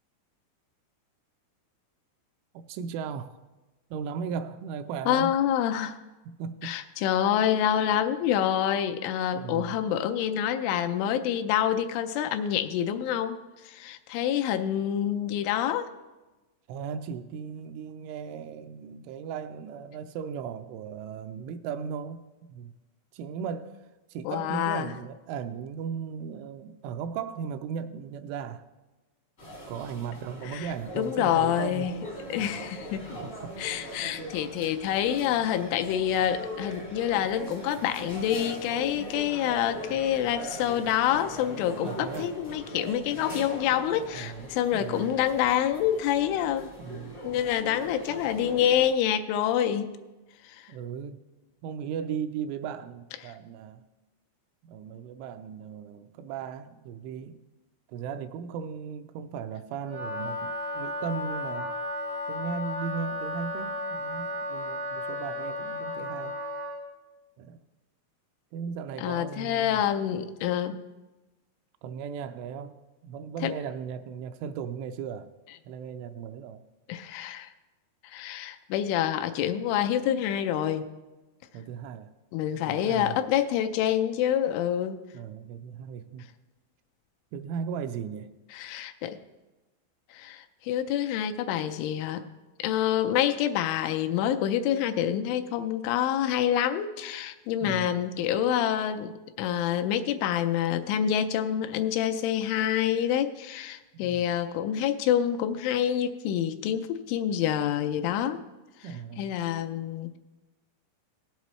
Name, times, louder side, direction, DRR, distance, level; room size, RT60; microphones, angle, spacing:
voice 1, 2.5-3.4 3.9-5.3 6.4-6.7 9.3-9.8 16.7-22.2 22.5-22.8 23.1-23.8 24.1-28.7 29.7-31.9 32.3-32.6 33.2-33.5 41.8-42.3 44.1-45.2 46.8-47.3 50.7-51.2 51.6-53.8 54.6-57.4 57.9-61.7 62.3-66.4 67.4-67.6 68.5-69.8 70.4-70.5 71.8-72.8 73.0-75.3 75.7-76.6 81.5-82.1 82.6-83.2 85.1-86.3 87.3-88.3 97.6-98.0 104.0-104.2 108.8-109.4, right 7 dB, 85° right, 8 dB, 3.0 m, -37 dB
voice 2, 5.1-6.0 6.6-13.4 13.6-15.9 24.3-24.9 30.5-31.9 32.3-33.2 33.6-46.7 47.2-49.9 50.4-50.7 69.0-70.8 73.4-73.5 76.9-77.5 78.0-80.9 82.3-85.0 88.5-89.2 90.1-92.2 92.6-108.4 109.2-110.2, left 10 dB, 85° left, 7 dB, 3.1 m, -27 dB
sound 1, 29.4-48.9, equal, 50° left, 0.8 m, -41 dB
Wind instrument woodwind instrument, 59.8-66.9, left 1 dB, 70° right, 1.2 m, -34 dB
18.0 x 8.1 x 3.1 m, 1.1 s
omnidirectional pair, 5.5 m